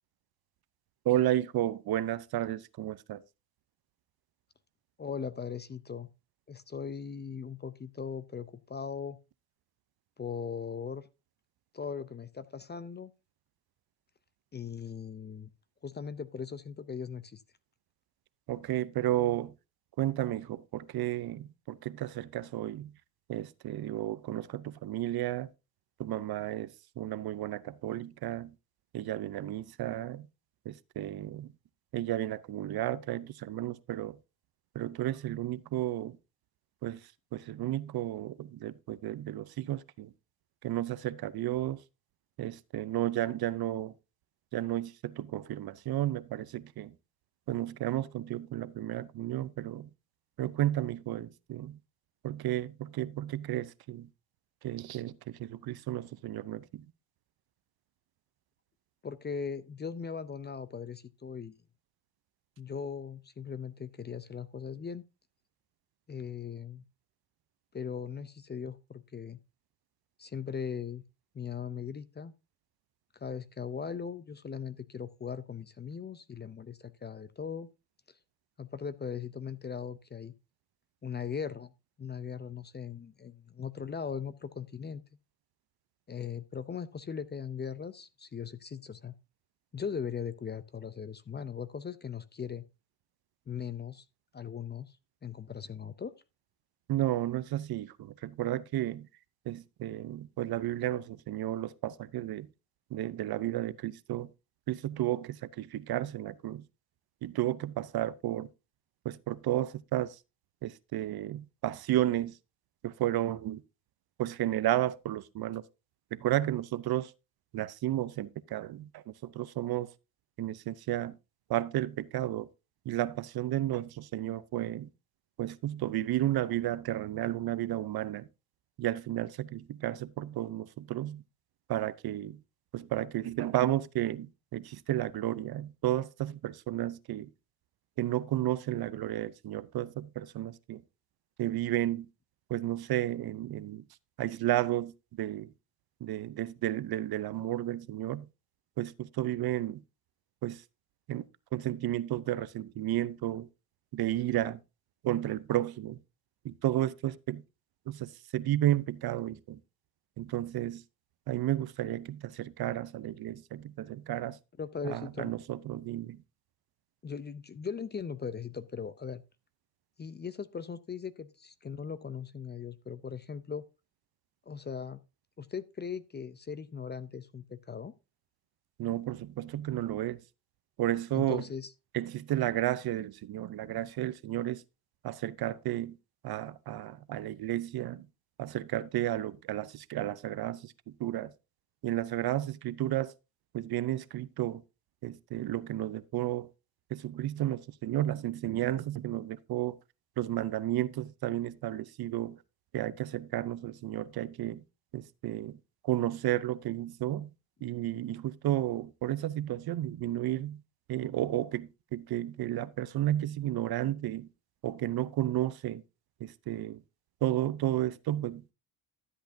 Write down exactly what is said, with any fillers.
Hola hijo, buenas tardes, ¿cómo estás? Hola, padrecito. Estoy un poquito preocupado por todo lo que me está pasando y justamente por eso siento que Dios no existe. Ok, pero cuéntame hijo, ¿por qué, por qué te acercas hoy? Este, digo, conozco a tu familia, tu mamá es una muy buena católica, ella viene a misa, este, ella viene a comulgar, trae tus hermanos, pero, pero tú eres el único, pues, pues el único de, pues, de, de los hijos que, que no se acerca a Dios, este, no, ya, ya no, ya no hiciste tu confirmación, me parece que pues nos quedamos contigo con la primera comunión, pero, pero cuéntame, hijo, este, ¿por qué, por qué, por qué crees que, que, que, que Jesucristo nuestro Señor no existe? Porque Dios me ha abandonado, padrecito, y yo simplemente quería hacer las cosas bien, eh, pero no existe Dios porque siempre mi mamá me grita. Cada vez que hago algo, yo solamente quiero jugar con mis amigos y le molesta que haga de todo. Aparte, padrecito, me he enterado que hay una guerra, una guerra, no sé, en, en otro lado, en otro continente. Eh, pero ¿cómo es posible que hayan guerras si Dios existe? O sea, Dios debería de cuidar a todos los seres humanos. La cosa es que nos quiere menos algunos en comparación a otros. No, no es así, hijo. Recuerda que este, pues la Biblia nos enseñó los pasajes de, de, de la vida de Cristo. Cristo tuvo que sacrificarse en la cruz y tuvo que pasar por, pues, por todas estas este, pasiones que fueron pues, generadas por los humanos. Recuerda que nosotros nacimos en pecado. Nosotros somos en esencia parte del pecado y la pasión de nuestro Señor fue pues justo vivir una vida terrenal, una vida humana y al final sacrificarse por todos nosotros para que, pues para que sepamos que existe la gloria. Todas estas personas que, que no conocen la gloria del Señor, todas estas personas que, que viven, pues no sé, en, en aislados de, de, de- del del- del amor del Señor, pues justo viven, pues, en- con sentimientos de resentimiento, de ira contra el prójimo. Y todo esto es, pe- o sea, se vive en pecado, hijo. Entonces, a mí me gustaría que te acercaras a la iglesia, que te acercaras Pero a, a padrecito, nosotros, dime. yo, yo, yo, yo lo entiendo, padrecito, pero a ver, y, y esas personas te dicen que, que no lo conocen a Dios, pero por ejemplo, o sea, ¿usted cree que ser ignorante es un pecado? No, por supuesto que no lo es. Por eso Entonces, existe la gracia del Señor. La gracia del Señor es acercarte a, a- a la iglesia, acercarte a, lo, a, las, es- a las Sagradas Escrituras. Y en las Sagradas Escrituras, pues viene escrito este, lo que nos dejó Jesucristo nuestro Señor, las enseñanzas que nos dejó, los mandamientos, está bien establecido que hay que acercarnos al Señor, que hay que este, conocer lo que hizo y, y justo por esa situación disminuir eh, o, o que, que, que- que la persona que es ignorante o que no conoce este, todo, todo esto, pues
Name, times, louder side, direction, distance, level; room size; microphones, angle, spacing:
voice 1, 1.0-3.2 18.5-19.5 20.0-22.9 23.3-25.5 26.0-28.5 28.9-30.3 30.7-31.5 31.9-34.2 34.7-36.2 36.8-40.1 40.6-41.8 42.4-43.9 44.5-46.9 47.5-49.9 50.4-51.8 52.2-54.1 54.6-56.9 96.9-99.1 99.5-102.5 102.9-104.3 104.7-106.7 107.2-108.5 109.0-110.2 110.6-112.4 112.8-113.6 114.2-115.6 116.1-117.1 117.5-119.9 120.4-121.2 121.5-122.5 122.9-124.9 125.4-128.3 128.8-131.2 131.7-132.4 132.7-137.3 138.0-140.8 141.4-142.1 142.5-143.8 144.2-145.5 146.0-148.3 148.8-149.8 150.4-150.6 151.1-151.2 151.5-153.5 153.9-154.6 155.0-156.0 156.4-157.4 157.9-159.6 160.2-160.8 161.3-164.4 164.8-166.2 178.8-180.2 180.8-181.4 181.9-184.6 185.0-186.0 186.2-188.1 188.4-191.3 191.8-193.1 193.5-194.6 195.0-196.5 196.9-199.8 200.2-202.4 202.7-204.6 204.9-205.6 205.8-207.3 207.6-210.6 210.9-214.3 214.6-215.8 216.2-216.8 217.2-218.5, right 14 dB, 55° right, 0.6 m, -32 dB
voice 2, 5.0-6.1 6.5-9.2 10.2-11.1 11.7-13.1 14.5-15.5 15.8-17.4 59.0-61.6 62.6-65.0 66.1-66.8 67.7-69.4 70.2-71.0 71.3-72.3 73.1-77.7 78.1-78.2 78.6-80.3 81.0-85.0 86.1-89.1 89.7-92.6 93.5-94.0 94.3-95.0 95.2-96.1 164.6-165.3 167.0-169.2 170.0-173.6 174.5-175.0 175.4-177.9 181.1-181.7, left 6 dB, 25° left, 0.5 m, -39 dB
13.0 x 8.2 x 2.6 m
cardioid pair, 90°, 45 cm